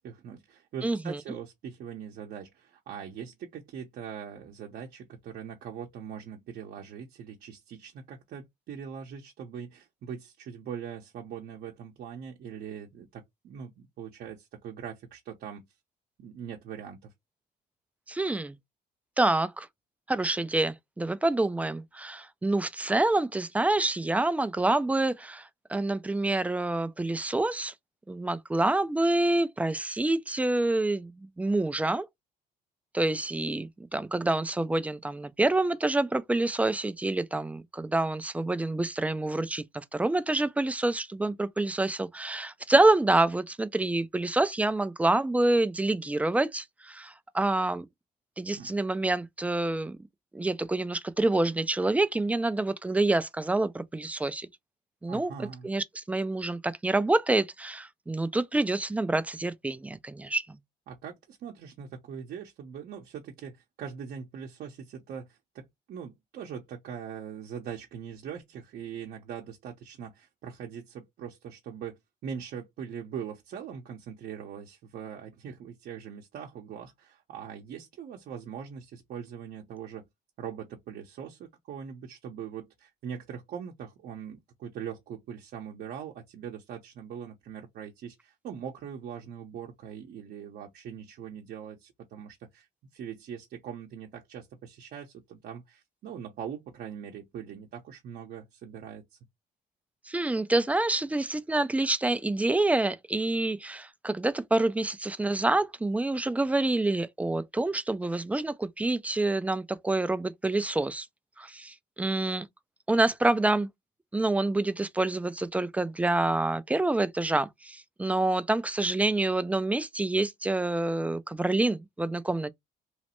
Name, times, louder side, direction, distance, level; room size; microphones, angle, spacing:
voice 1, 0.0-15.6 16.2-17.1 48.6-48.7 55.1-55.7 60.9-80.0 80.4-99.0, right 8 dB, 65° right, 0.7 m, -41 dB
voice 2, 0.8-1.2 18.1-18.6 19.2-19.7 20.1-27.7 28.1-32.1 32.9-47.9 48.4-50.0 50.3-54.5 55.0-55.3 55.6-60.6 100.1-111.1 111.4-112.5 112.9-113.7 114.1-122.5, right 2 dB, 10° right, 0.3 m, -27 dB
3.1 x 2.0 x 2.9 m
cardioid pair, 110°, 17 cm